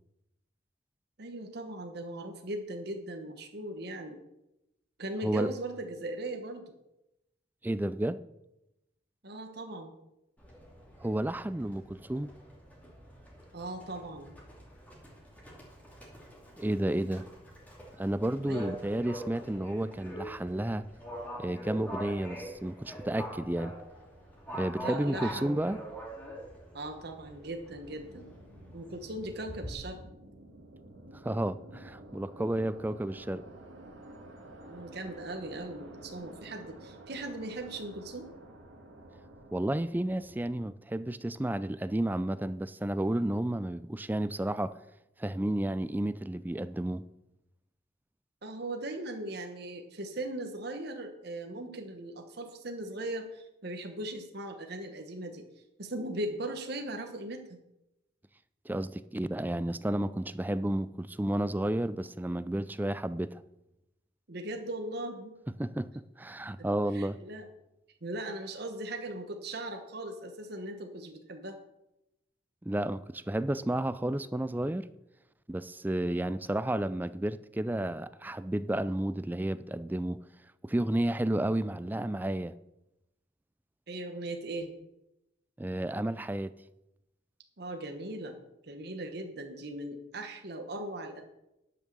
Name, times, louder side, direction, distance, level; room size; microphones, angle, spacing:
voice 1, 1.2-4.2 5.0-6.7 9.2-9.9 13.5-14.3 18.5-18.8 24.8-25.6 26.7-28.3 28.7-30.0 34.7-38.3 48.4-55.4 55.8-57.6 64.3-65.3 66.4-66.5 66.9-67.5 68.0-71.6 83.9-84.7 87.6-88.4 88.6-91.2, right 1 dB, 55° right, 1.1 m, -39 dB
voice 2, 7.6-8.2 11.0-12.3 16.6-17.3 18.0-20.9 21.4-23.7 24.5-25.8 31.2-33.4 39.5-44.8 45.2-47.1 58.7-63.4 65.6-67.2 72.6-74.9 75.5-80.2 80.6-82.5 85.6-86.5, right 1 dB, 10° right, 0.3 m, -31 dB
Livestock farm animals working animals, 10.4-29.7, equal, 10° left, 2.7 m, -45 dB
sound 1, 27.9-40.6, right 1 dB, 75° right, 2.2 m, -51 dB
11.0 x 6.1 x 6.8 m
head